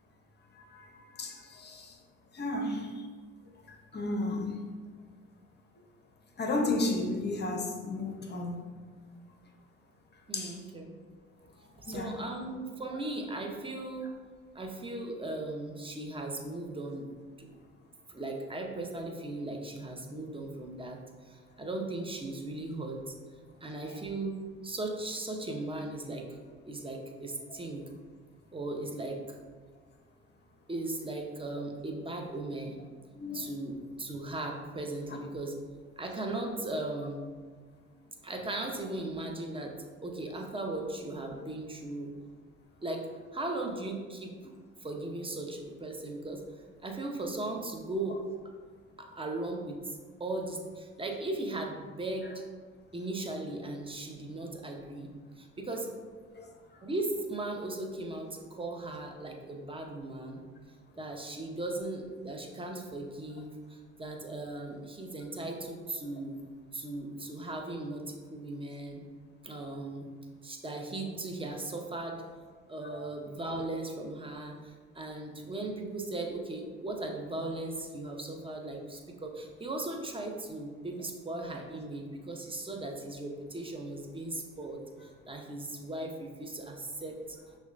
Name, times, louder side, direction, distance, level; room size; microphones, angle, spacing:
voice 1, 0.7-1.9 2.3-2.9 3.9-4.6 6.4-8.6 10.3-10.5 11.8-12.1 33.2-33.5 56.4-56.5 72.9-73.0, left 2 dB, 30° left, 0.7 m, -33 dB
voice 2, 10.3-10.9 11.8-14.1 14.5-17.1 17.4-17.5 18.1-21.0 21.2-23.1 23.6-24.4 24.6-26.4 26.7-27.8 28.5-29.2 30.7-32.8 33.3-35.5 36.0-37.2 38.2-39.7 40.0-42.1 42.8-43.1 43.3-46.4 46.8-48.2 49.0-52.3 52.9-55.1 55.4-55.9 56.8-60.4 61.0-66.4 66.7-69.0 69.4-70.1 70.4-72.2 72.7-87.4, right 2 dB, 15° right, 0.7 m, -37 dB
5.9 x 2.2 x 2.5 m
supercardioid pair, 65°, 33 cm